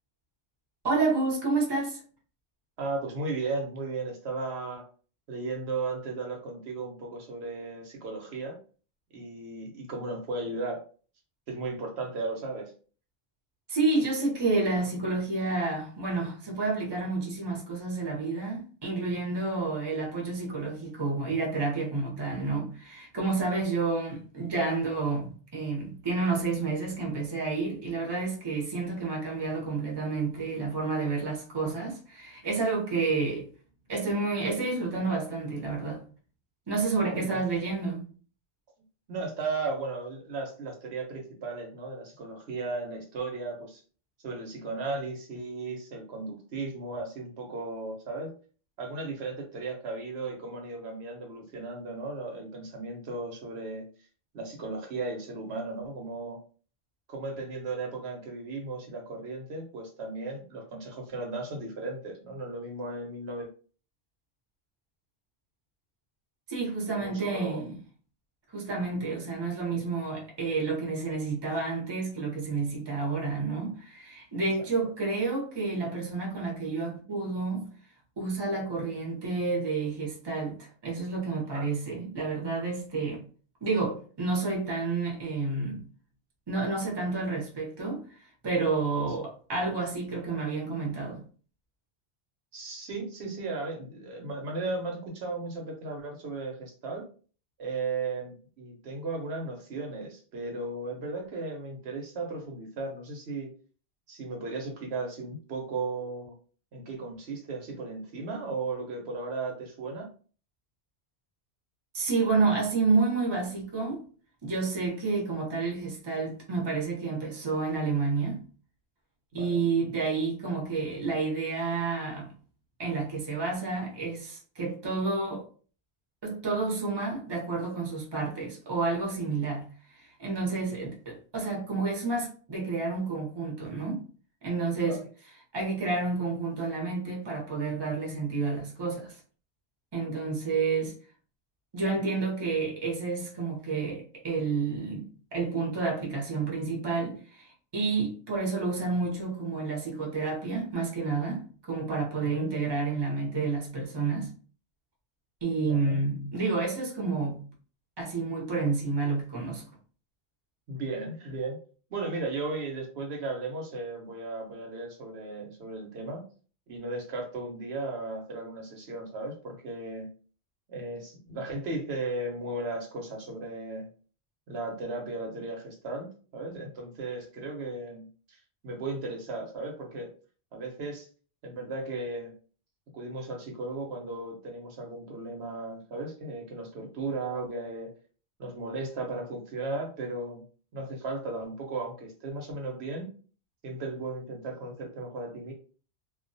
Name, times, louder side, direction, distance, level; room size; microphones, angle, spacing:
voice 1, 0.8-2.0 13.7-33.5 33.9-36.0 36.7-38.1 66.5-67.8 68.5-77.7 78.2-83.2 83.6-85.9 86.5-88.1 88.4-91.2 111.9-114.1 114.4-118.4 119.3-122.3 122.8-125.5 126.2-134.1 134.4-135.0 135.5-139.2 139.9-140.9 141.7-154.3 155.4-157.5 158.0-159.6, right 3 dB, 30° right, 0.7 m, -30 dB
voice 2, 2.8-4.9 5.3-8.6 9.1-10.8 11.5-12.7 37.1-37.4 39.1-43.8 44.2-48.3 48.8-53.8 54.3-56.4 57.1-63.5 67.0-67.6 81.5-81.7 92.5-97.1 97.6-103.5 104.1-106.4 106.7-110.1 119.3-119.6 134.8-135.0 152.2-152.5 155.6-156.0 160.7-161.6 161.9-166.2 166.7-170.1 170.7-173.9 174.5-178.4 178.6-180.1 180.5-181.1 181.4-182.3 182.9-187.9 188.4-190.4 190.7-193.1 193.6-195.5, right 3 dB, 85° right, 1.0 m, -35 dB
2.3 x 2.2 x 2.6 m
omnidirectional pair, 1.1 m